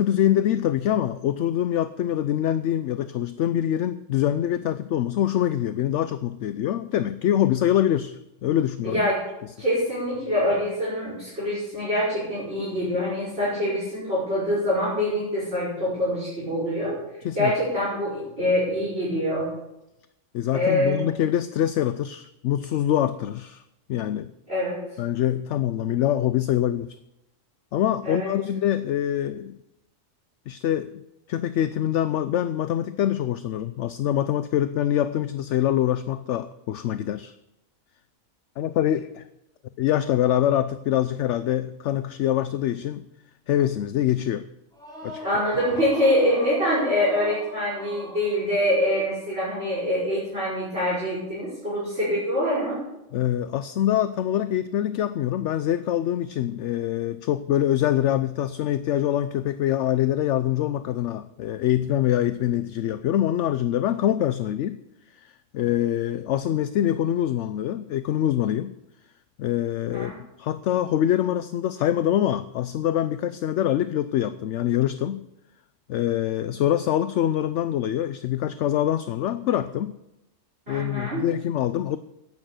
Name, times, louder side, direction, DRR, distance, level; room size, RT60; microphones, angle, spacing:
voice 1, 0.0-9.0 17.2-17.5 20.3-23.6 23.9-24.3 25.0-26.9 27.7-29.6 30.5-30.9 31.3-37.3 38.6-39.2 39.8-43.0 43.5-44.5 45.0-45.3 53.1-64.8 65.2-68.7 69.4-70.1 70.4-75.2 75.9-79.9 80.7-82.0, left 11 dB, 70° left, 12 dB, 0.9 m, -24 dB
voice 2, 8.8-9.3 9.6-17.0 17.3-19.5 20.5-21.0 24.5-24.8 28.0-28.3 45.2-52.8 69.9-70.2 80.7-81.2, left 1 dB, 50° right, -8 dB, 5.6 m, -25 dB
sound 1, 44.7-48.7, left 2 dB, 5° left, 3.0 m, -38 dB
10.5 x 8.8 x 7.7 m, 0.89 s
omnidirectional pair, 1.3 m